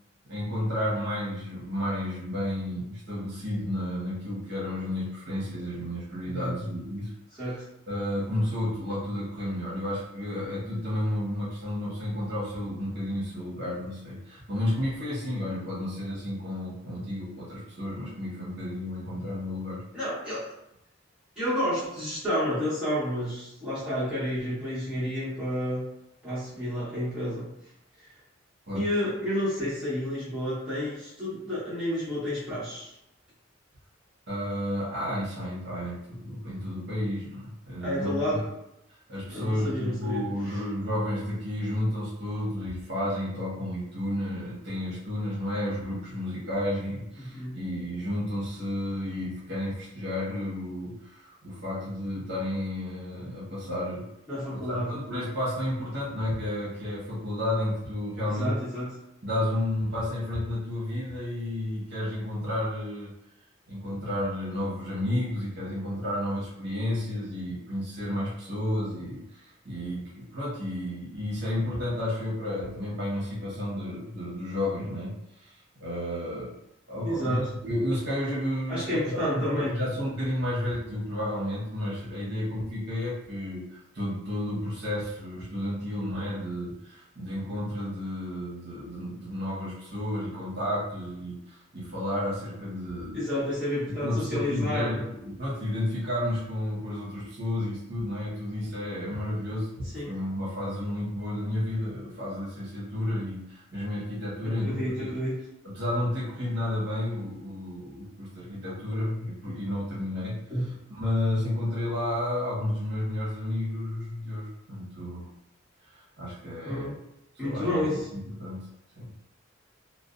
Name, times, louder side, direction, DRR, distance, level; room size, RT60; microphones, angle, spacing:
voice 1, 0.3-19.8 28.7-28.9 34.3-38.4 39.1-54.1 54.5-58.5 59.2-63.1 63.7-75.1 75.4-76.5 76.9-93.2 93.9-105.1 105.6-115.3 115.9-116.9 117.4-117.8 118.1-118.7 119.0-119.1, left 1 dB, 55° right, -7 dB, 0.8 m, -32 dB
voice 2, 6.2-6.6 7.4-7.6 19.9-20.5 21.4-25.8 26.2-27.4 28.7-32.9 37.8-38.4 39.3-40.2 47.2-47.6 54.3-54.9 58.4-58.9 77.0-77.5 78.7-79.8 93.1-95.0 99.9-100.1 104.4-105.3 110.5-110.7 116.7-116.9 117.4-118.0, equal, 5° right, -12 dB, 1.2 m, -30 dB
2.5 x 2.1 x 2.4 m, 0.83 s
head